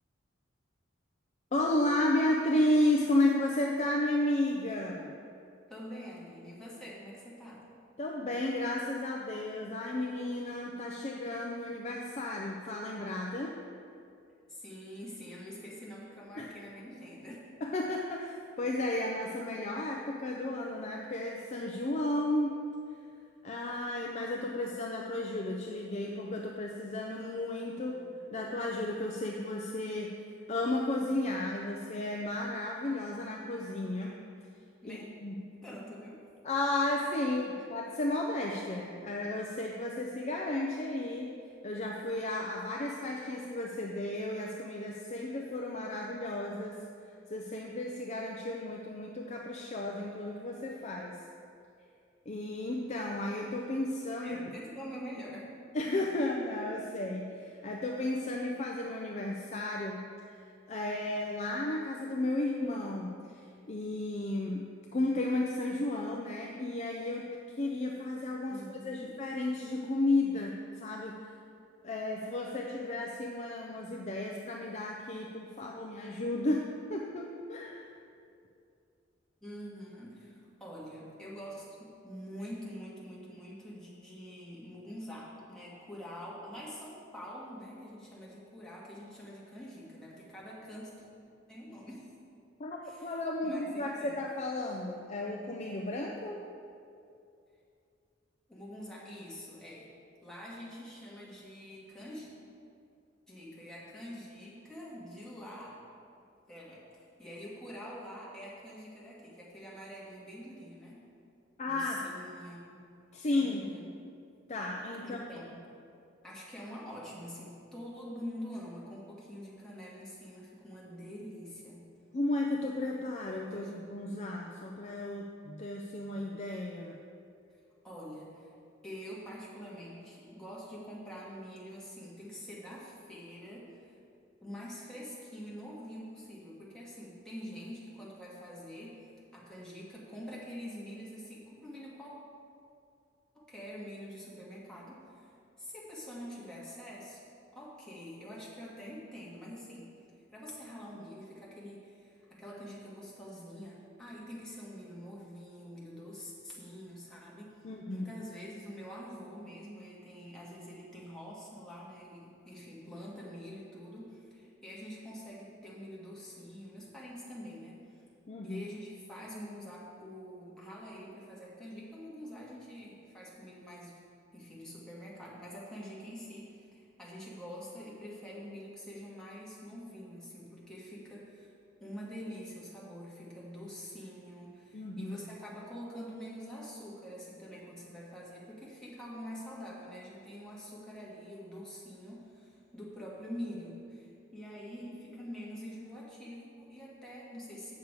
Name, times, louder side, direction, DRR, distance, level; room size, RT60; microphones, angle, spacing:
voice 1, 1.5-5.1 8.0-13.5 16.4-16.5 17.6-22.6 23.4-28.0 28.3-30.1 30.5-34.2 34.8-35.4 36.4-41.4 41.6-46.8 47.0-51.2 52.3-54.4 55.7-60.4 60.7-67.3 67.6-71.2 71.8-77.9 92.6-96.4 111.6-112.0 113.1-113.6 114.5-115.2 122.1-127.0 157.6-158.1 168.3-168.6 184.7-185.1, left 1 dB, 35° left, 0 dB, 0.5 m, -33 dB
voice 2, 5.7-7.6 14.5-17.5 27.9-28.5 34.8-35.1 35.6-36.2 54.2-55.5 68.5-69.1 79.4-91.1 91.5-92.1 92.8-94.2 98.5-99.9 100.2-102.3 103.3-105.8 106.5-111.0 111.7-112.9 113.4-114.0 115.0-115.6 116.2-121.8 123.5-124.1 127.8-128.5 128.8-134.0 134.4-142.1 143.3-145.3 145.6-147.2 147.5-149.9 150.3-168.0 168.4-174.0 174.3-181.5 181.8-197.7, equal, 5° left, -7 dB, 1.8 m, -46 dB
8.1 x 6.6 x 4.8 m, 2.5 s
head